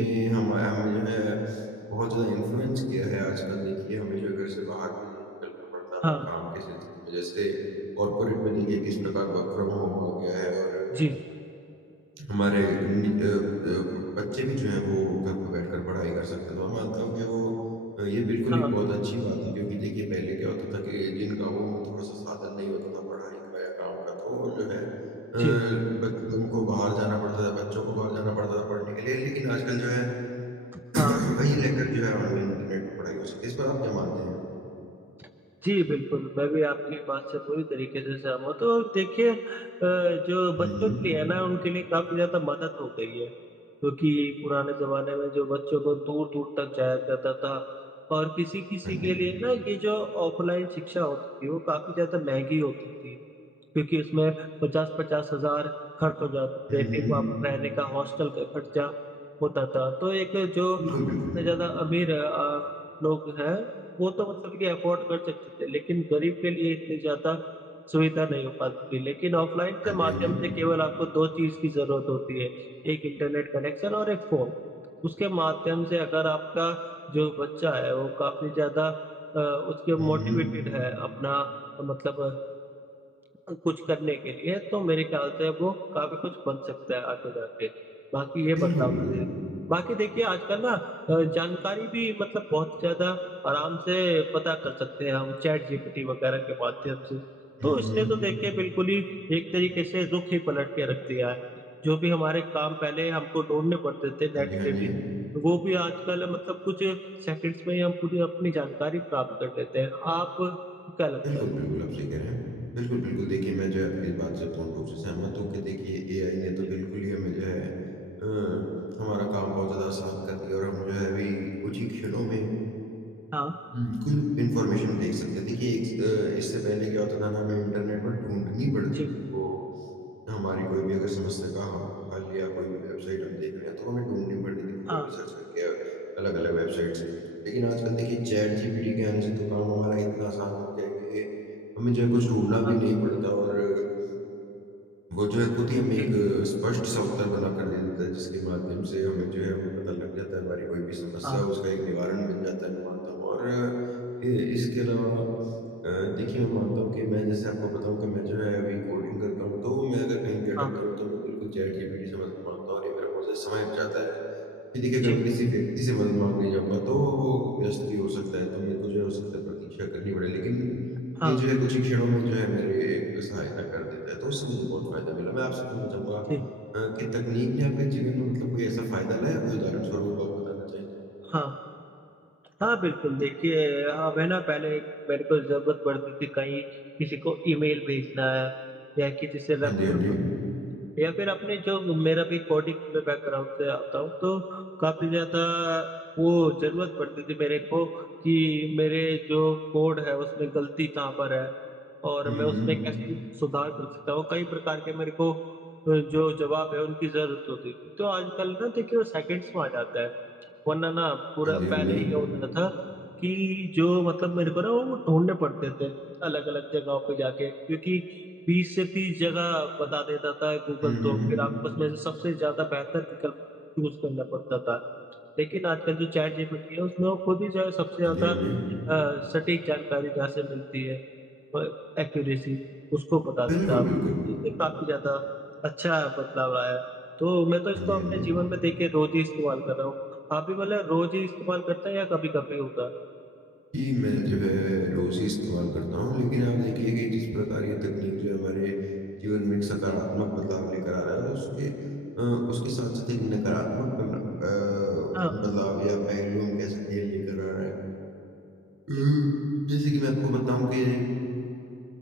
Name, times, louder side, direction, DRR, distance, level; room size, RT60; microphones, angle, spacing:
voice 1, 0.0-1.6 1.9-6.8 7.0-7.5 8.0-10.9 12.2-17.5 18.0-24.9 25.3-30.1 30.9-34.4 40.6-41.0 48.8-49.1 56.7-57.2 60.8-61.4 69.8-70.4 80.0-80.4 88.6-89.2 97.6-98.1 104.4-104.9 111.2-112.4 112.7-117.7 118.2-118.7 119.0-122.5 123.7-128.9 129.2-129.6 130.3-135.2 135.5-135.7 136.1-137.1 137.4-141.3 141.8-143.8 145.1-153.7 154.2-155.3 155.8-164.2 164.7-170.7 171.2-176.3 176.7-181.0 189.6-190.2 202.2-202.7 211.4-212.0 220.8-221.3 228.0-228.6 233.5-234.2 237.7-238.3 243.7-248.7 249.1-251.7 252.1-257.7 258.9-259.3 259.5-261.1, equal, 75° right, 2 dB, 4.7 m, -28 dB
voice 2, 35.6-43.3 43.8-47.6 48.1-52.7 53.0-53.2 53.7-55.7 56.0-58.9 59.4-61.0 61.4-62.7 63.0-63.7 64.0-67.4 67.9-72.5 72.8-74.5 75.0-76.8 77.1-78.9 79.3-81.5 81.8-82.4 83.5-87.7 88.1-89.2 89.7-90.8 91.1-93.2 93.4-97.2 97.6-101.4 101.8-104.9 105.3-110.6 111.0-111.5 123.3-123.6 128.9-129.1 134.9-135.1 142.6-142.7 146.0-146.1 151.2-151.5 160.6-160.7 165.0-165.2 171.2-171.4 176.3-176.5 181.2-181.5 182.6-184.8 185.1-186.6 187.0-188.5 189.0-190.0 191.0-195.9 196.2-201.5 202.0-205.4 205.9-210.1 210.7-212.7 213.2-215.9 216.2-221.5 221.8-223.3 223.8-224.8 225.4-228.4 228.9-231.0 231.5-232.6 232.9-233.8 234.3-235.2 235.6-236.8 237.2-239.9 240.3-242.9 255.1-255.3, right 1 dB, 10° right, 7 dB, 0.6 m, -28 dB
28.0 x 26.0 x 6.8 m, 2.7 s
head